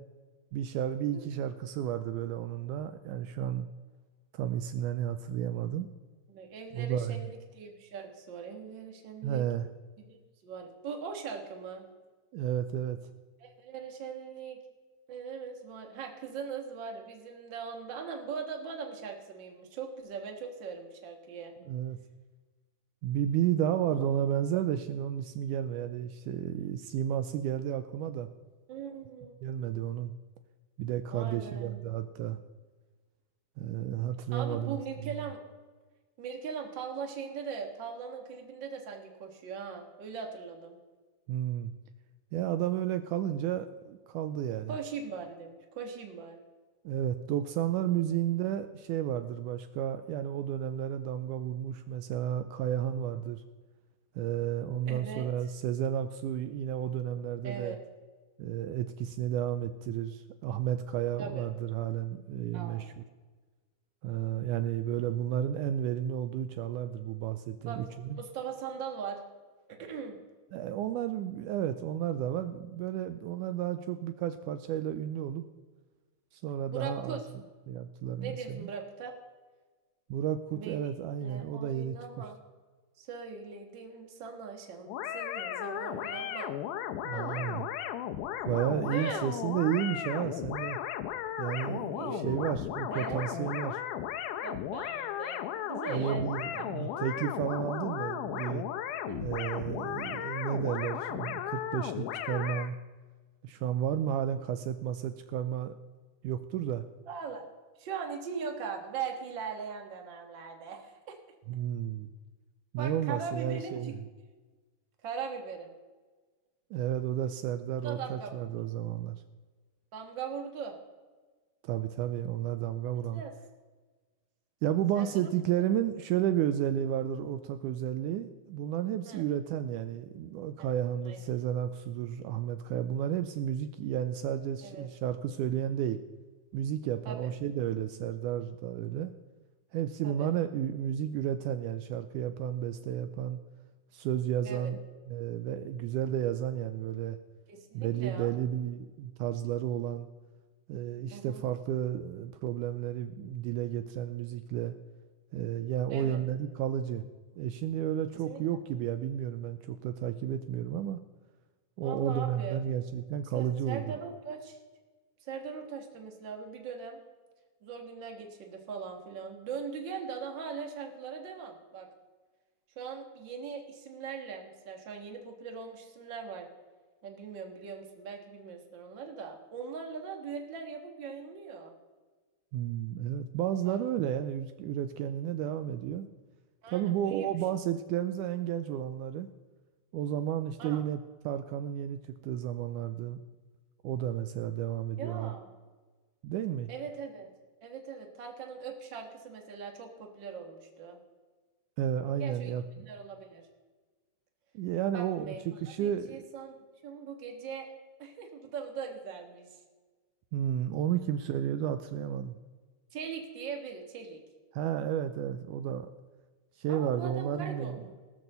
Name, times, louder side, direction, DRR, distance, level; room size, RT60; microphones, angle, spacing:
voice 1, 0.5-3.7 4.3-5.9 6.7-7.2 9.2-9.7 12.3-13.0 21.7-22.0 23.0-28.3 29.4-30.1 30.8-32.4 33.6-34.8 41.3-41.7 42.3-44.8 46.9-53.4 54.2-57.8 58.4-62.9 64.0-68.2 70.5-75.5 76.3-77.2 77.7-78.7 80.1-82.3 87.0-87.7 88.5-90.8 91.4-93.8 95.9-98.7 99.2-102.8 103.4-105.7 106.2-106.9 111.5-112.1 112.7-114.0 116.7-119.2 121.6-123.2 124.6-136.0 136.5-139.1 139.7-143.4 143.9-144.8 145.1-147.2 147.7-150.1 150.7-154.8 155.3-157.1 157.4-161.0 161.8-163.9 182.5-186.1 186.7-189.3 189.9-192.0 192.2-193.2 193.8-195.3 196.2-196.7 201.8-202.9 204.6-206.3 210.3-212.4 214.5-215.9 216.6-217.8, right 10 dB, 80° right, 9 dB, 2.0 m, -32 dB
voice 2, 6.3-9.5 10.0-11.9 13.4-14.6 15.1-21.5 23.9-24.1 28.7-29.3 31.1-31.8 34.3-35.4 36.2-40.8 44.7-46.4 54.9-55.3 57.4-57.8 61.2-61.4 62.5-62.9 67.7-67.8 68.1-69.2 69.7-70.2 76.7-77.2 78.2-79.1 80.5-80.8 81.2-82.4 83.0-86.5 87.1-87.5 88.9-89.3 91.9-92.4 92.9-93.2 94.4-97.1 99.1-99.2 107.1-107.5 107.8-111.2 112.8-113.9 115.0-115.7 117.8-118.4 119.9-120.7 123.1-123.3 124.9-125.3 129.1-129.3 131.1-131.3 134.6-134.9 137.1-137.3 140.0-140.3 144.4-144.7 147.5-148.3 151.1-151.4 155.9-156.2 158.3-158.6 161.8-162.6 163.3-164.6 165.2-167.0 167.6-171.9 172.8-176.5 177.0-181.7 183.6-183.8 186.6-187.3 190.6-190.8 195.0-195.5 196.7-197.3 197.6-201.0 202.2-202.5 202.8-203.4 204.9-205.4 205.8-206.6 206.8-207.7 208.0-209.5 212.9-214.2 216.7-218.0, right 6 dB, 45° right, 2 dB, 1.8 m, -40 dB
sound 1, 84.9-102.7, left 11 dB, 85° left, 2.2 m, -36 dB
18.0 x 6.2 x 6.7 m, 1.4 s
omnidirectional pair, 3.7 m